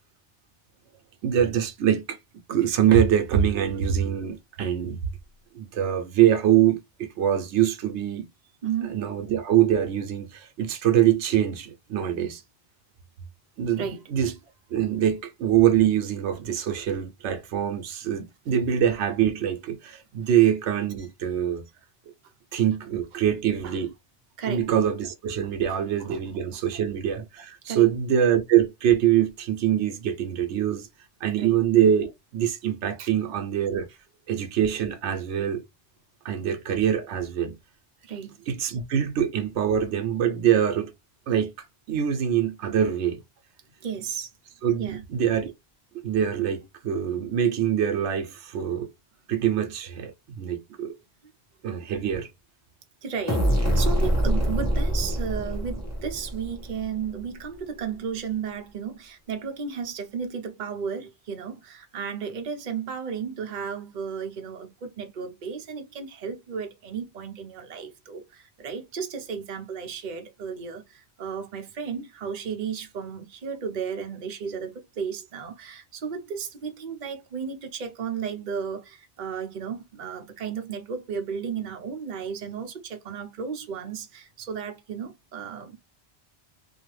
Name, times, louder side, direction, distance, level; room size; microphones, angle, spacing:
voice 1, 1.2-2.2 2.5-5.0 5.5-8.3 8.8-12.4 13.6-14.3 14.7-21.7 22.5-23.9 24.5-30.9 31.2-33.9 34.3-35.6 36.2-37.6 38.5-40.9 41.3-43.2 44.6-45.5 46.0-48.9 49.3-51.0 51.6-52.3, right 10 dB, 85° right, 0.9 m, -24 dB
voice 2, 8.6-9.0 13.8-14.0 23.6-23.8 24.4-24.7 25.4-26.2 26.5-26.6 27.7-27.9 31.4-31.6 33.0-33.1 36.4-36.5 38.0-38.4 43.8-44.3 44.8-45.0 53.0-85.8, right 6 dB, 50° right, 0.7 m, -34 dB
sound 1, 53.3-56.9, equal, 15° left, 0.9 m, -24 dB
2.7 x 2.3 x 3.0 m
omnidirectional pair, 1.1 m